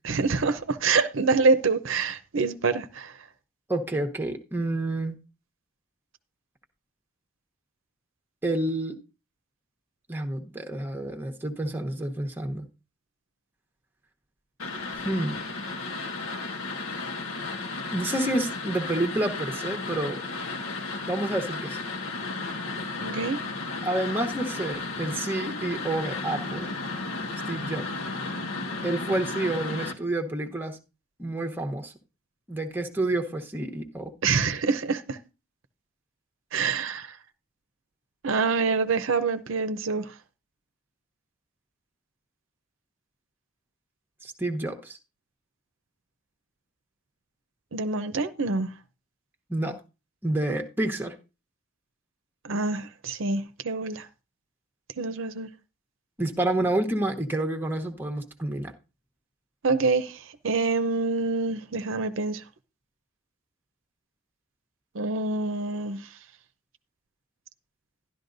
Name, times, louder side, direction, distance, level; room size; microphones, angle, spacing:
voice 1, 0.0-3.1 23.0-23.4 34.2-35.2 36.5-37.2 38.2-40.1 47.7-48.7 52.4-54.0 55.0-55.5 59.6-62.4 64.9-66.0, right 4 dB, 65° right, 0.7 m, -26 dB
voice 2, 3.7-5.2 8.4-9.0 10.1-12.7 15.0-15.4 17.9-20.2 21.1-21.8 23.8-26.7 27.5-27.9 28.8-30.8 31.2-31.9 32.5-34.1 44.2-45.0 49.5-49.8 50.2-51.2 56.2-58.7, right 1 dB, 10° right, 1.0 m, -29 dB
sound 1, 14.6-29.9, left 3 dB, 90° left, 1.6 m, -34 dB
12.5 x 11.5 x 2.6 m
head